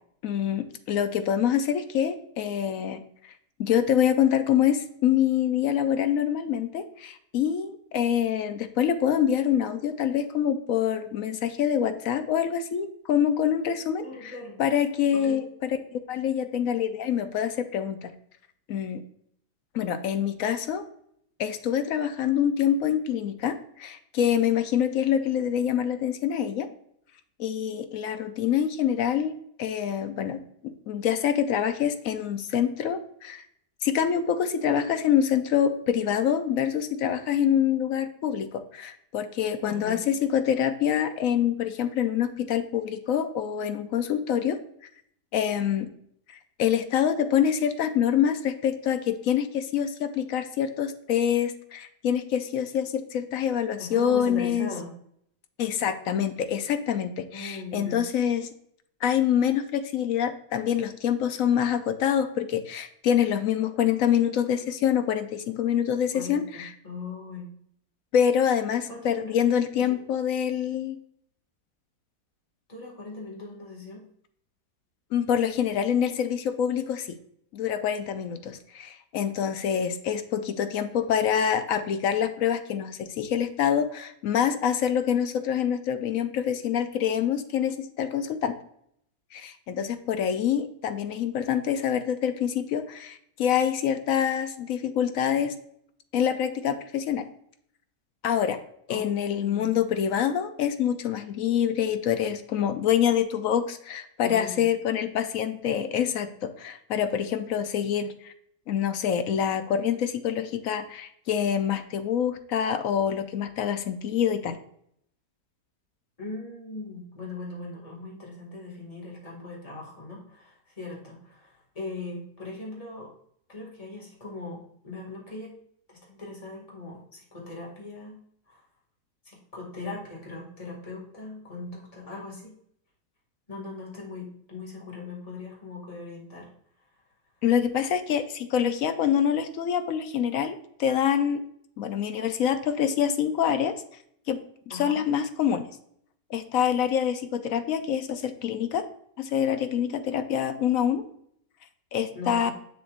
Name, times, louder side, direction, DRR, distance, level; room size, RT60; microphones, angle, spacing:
voice 1, 0.2-3.0 3.6-14.3 14.6-18.1 18.7-19.0 19.7-20.9 21.4-26.7 27.4-33.4 33.8-44.6 45.3-45.9 46.6-54.7 55.6-58.5 59.0-66.7 68.1-71.0 75.1-77.2 77.5-88.5 89.3-95.5 96.1-97.3 98.2-98.6 98.9-108.3 108.7-114.6 137.4-141.4 141.8-143.8 144.3-144.4 144.7-145.6 146.3-148.9 149.2-151.0 151.9-152.5, left 9 dB, 65° left, 9 dB, 0.9 m, -26 dB
voice 2, 14.0-14.6 15.1-15.4 39.7-40.1 53.8-54.9 57.3-58.0 66.1-67.5 68.9-69.4 69.8-70.0 72.7-74.0 98.9-99.8 104.2-104.7 116.2-123.1 123.5-125.6 126.0-128.2 128.5-128.6 129.2-132.5 133.5-136.5 144.7-145.0 152.1-152.5, left 3 dB, 20° left, -3 dB, 2.1 m, -39 dB
7.6 x 6.9 x 2.5 m, 0.68 s
omnidirectional pair, 1.8 m